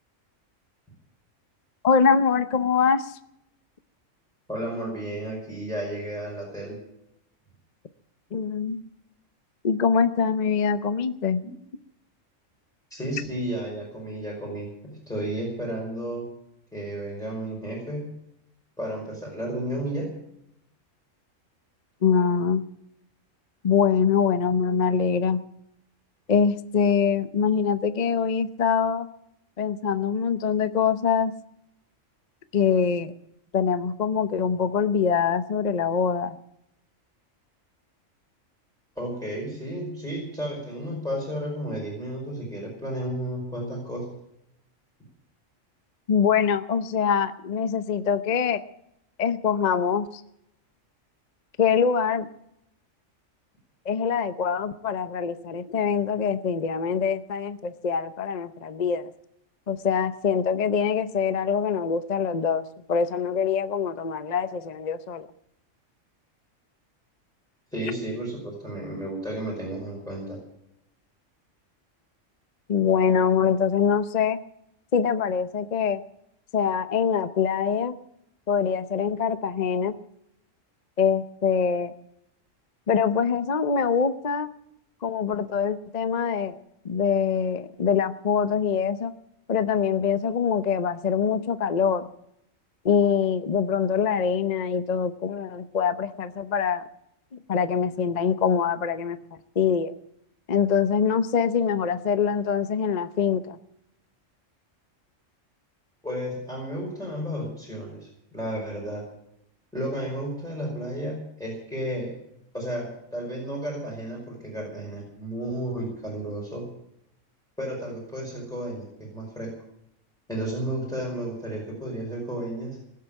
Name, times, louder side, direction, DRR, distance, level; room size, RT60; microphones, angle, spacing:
voice 1, 1.8-3.2 8.3-8.8 9.6-11.4 22.0-22.6 23.6-25.4 26.3-29.1 29.6-31.3 32.5-33.1 33.5-36.4 46.1-48.6 49.2-50.2 51.6-52.3 53.9-59.1 59.7-65.3 72.7-74.4 74.9-76.0 76.5-78.0 78.5-79.9 81.0-81.9 82.9-84.5 85.0-86.6 86.8-89.1 89.5-92.1 92.8-96.8 97.5-99.2 99.6-99.9 100.5-103.6, left 6 dB, 40° left, 12 dB, 0.8 m, -24 dB
voice 2, 4.5-6.8 12.9-16.3 16.7-18.1 18.8-20.1 39.0-44.0 67.7-70.4 106.0-109.0 109.7-112.1 112.5-116.7 117.6-119.5 120.3-122.8, right 1 dB, 5° left, -4 dB, 5.4 m, -32 dB
20.0 x 7.7 x 8.9 m, 0.77 s
omnidirectional pair, 1.3 m